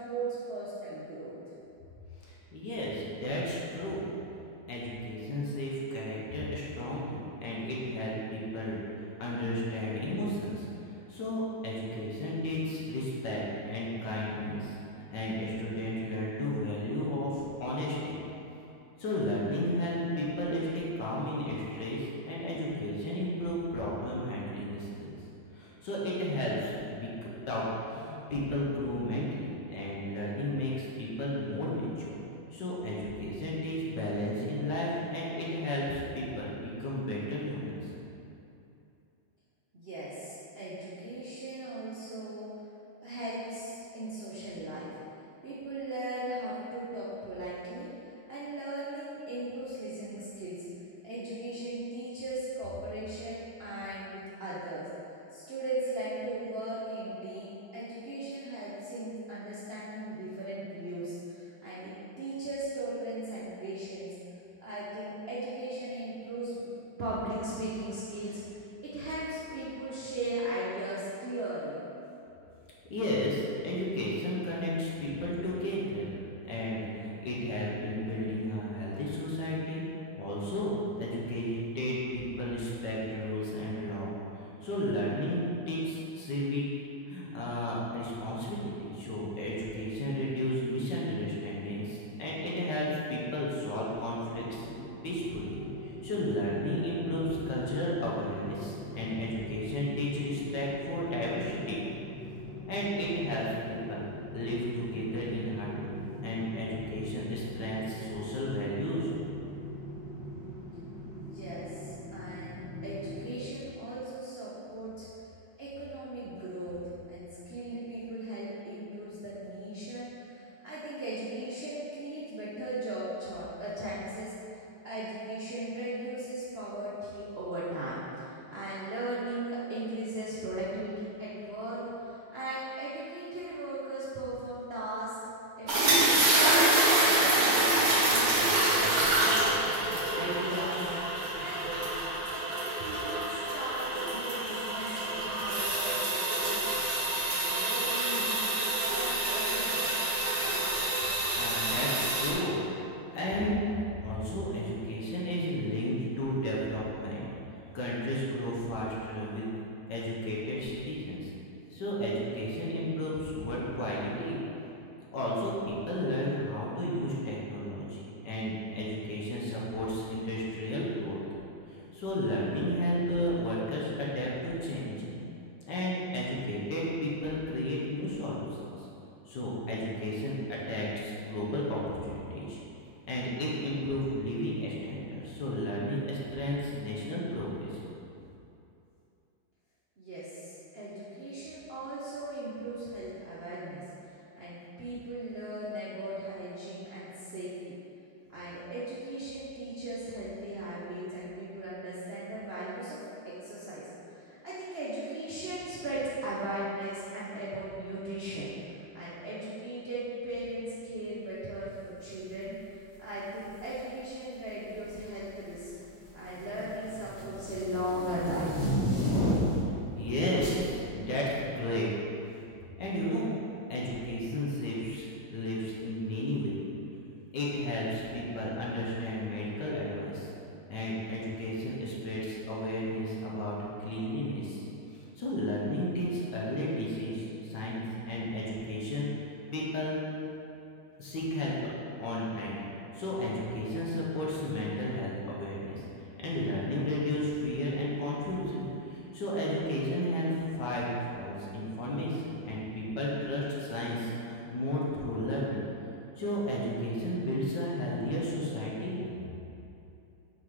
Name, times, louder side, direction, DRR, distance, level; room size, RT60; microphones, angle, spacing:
voice 1, 0.0-1.4 39.7-42.6 43.0-44.9 45.4-50.7 51.0-64.1 64.6-66.7 67.0-71.8 111.1-115.1 115.6-135.2 135.6-146.9 147.3-150.0 190.0-197.6 198.3-215.7 216.1-218.7, right 1 dB, 70° right, -8 dB, 0.5 m, -38 dB
voice 2, 2.2-4.1 4.7-14.7 15.1-18.1 19.0-25.2 25.5-32.1 32.5-37.9 72.9-76.2 76.4-79.8 80.1-80.7 81.0-86.7 87.1-94.7 95.0-101.8 102.7-109.1 151.4-152.6 153.1-153.6 154.0-157.3 157.7-159.5 159.9-161.3 161.7-164.4 165.1-171.1 171.7-175.1 175.7-178.9 179.2-182.6 183.1-187.8 219.6-221.9 222.8-223.3 223.7-226.6 226.9-227.0 227.3-230.3 230.7-234.6 234.9-240.0 241.0-241.5 242.0-242.6 242.9-250.8 251.1-255.6 256.2-259.0, left 1 dB, 65° left, -5 dB, 1.4 m, -33 dB
sound 1, 94.2-113.2, left 1 dB, 85° left, 2.4 m, -42 dB
sound 2, 135.7-152.3, right 1 dB, 50° right, 1.3 m, -27 dB
sound 3, 213.4-213.7 214.7-215.2 215.5-219.8 220.4-220.6, equal, 45° left, 1.0 m, -31 dB
6.0 x 3.6 x 4.6 m, 2.8 s
omnidirectional pair, 2.3 m